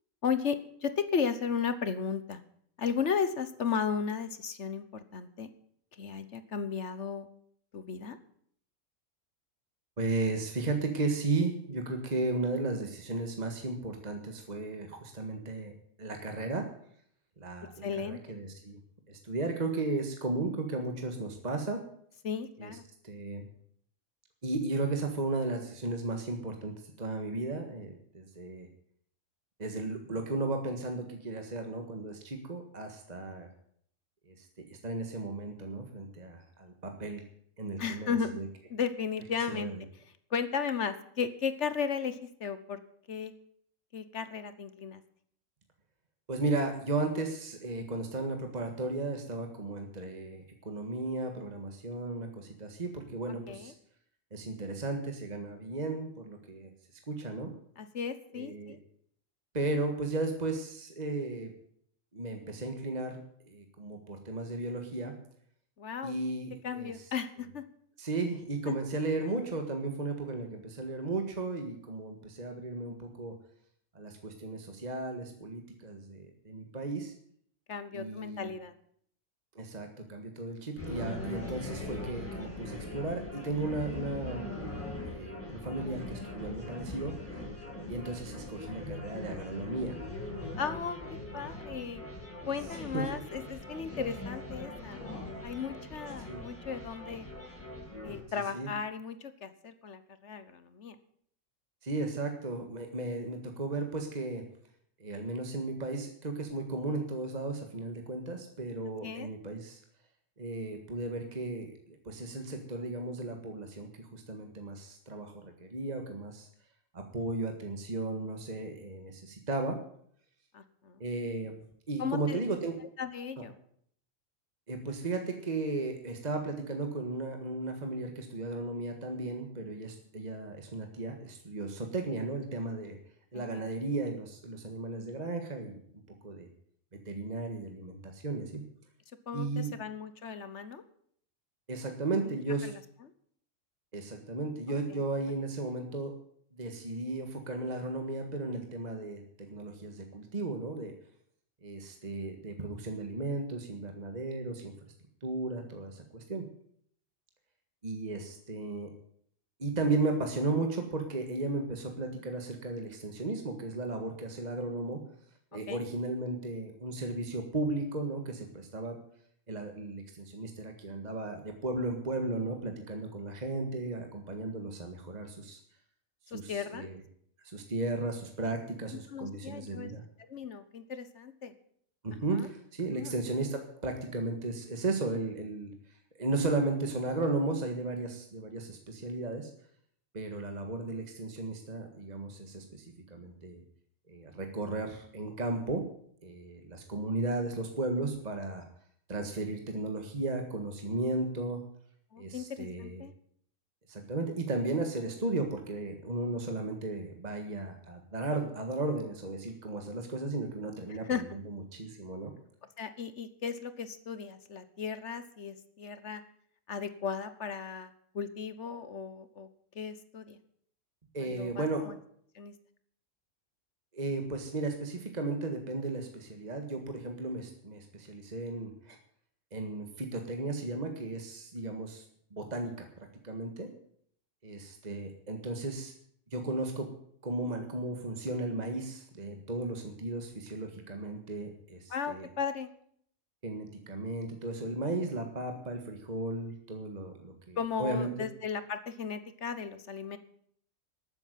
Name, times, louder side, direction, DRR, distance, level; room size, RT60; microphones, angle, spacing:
voice 1, 0.2-2.4 2.8-5.5 5.9-7.3 7.7-8.2 17.8-18.2 22.2-22.8 37.8-38.4 38.7-39.7 40.3-42.8 43.1-43.3 43.9-45.0 53.3-53.7 57.8-58.8 65.8-66.2 66.6-67.6 68.7-68.8 77.7-78.7 82.3-82.5 90.6-91.0 91.3-92.0 92.5-97.3 98.0-100.9 109.0-109.3 120.5-121.0 122.0-122.4 123.0-123.5 133.3-133.7 139.3-140.8 142.2-142.4 142.6-142.8 144.9-145.0 165.7-165.8 176.3-176.9 178.4-178.5 179.1-179.9 180.3-181.5 182.3-182.5 182.9-183.1 202.1-203.1 211.0-211.2 212.8-216.2 216.7-219.5 219.7-220.4 221.2-222.0 222.3-222.5 241.9-242.7 247.6-250.2, left 6 dB, 60° left, 12 dB, 1.4 m, -35 dB
voice 2, 10.0-15.7 16.0-16.7 17.4-18.8 19.1-21.8 22.6-22.7 23.0-23.5 24.4-28.7 29.6-33.5 34.3-37.2 37.6-38.5 39.5-39.8 46.3-53.7 54.3-56.7 57.1-57.5 58.3-58.8 59.5-61.5 62.1-63.2 63.5-65.1 66.0-67.1 68.0-73.3 74.0-77.1 77.9-78.5 79.6-84.5 85.1-87.1 87.9-90.0 92.9-93.2 96.3-96.5 98.5-98.7 101.8-104.4 105.0-109.8 110.4-116.5 116.9-119.8 121.0-121.6 121.9-122.8 124.7-133.0 133.3-135.8 136.2-136.5 137.1-138.6 139.3-139.8 141.7-142.7 143.9-146.1 146.6-150.9 151.6-154.7 155.2-156.4 157.8-158.9 159.6-165.0 165.5-169.0 169.5-175.6 176.3-177.0 177.4-180.0 182.0-185.7 186.2-189.5 190.1-192.9 193.1-193.6 194.1-195.8 196.2-198.6 199.1-201.6 202.2-203.0 203.9-212.3 221.1-221.9 223.9-229.0 229.5-232.0 232.3-232.9 233.2-233.7 234.4-235.9 236.3-236.9 237.2-242.3 243.4-248.3, right 2 dB, 30° right, 5 dB, 1.8 m, -35 dB
sound 1, 80.8-98.2, left 2 dB, 10° left, 7.2 m, -41 dB
13.0 x 9.2 x 9.3 m, 0.64 s
omnidirectional pair, 1.4 m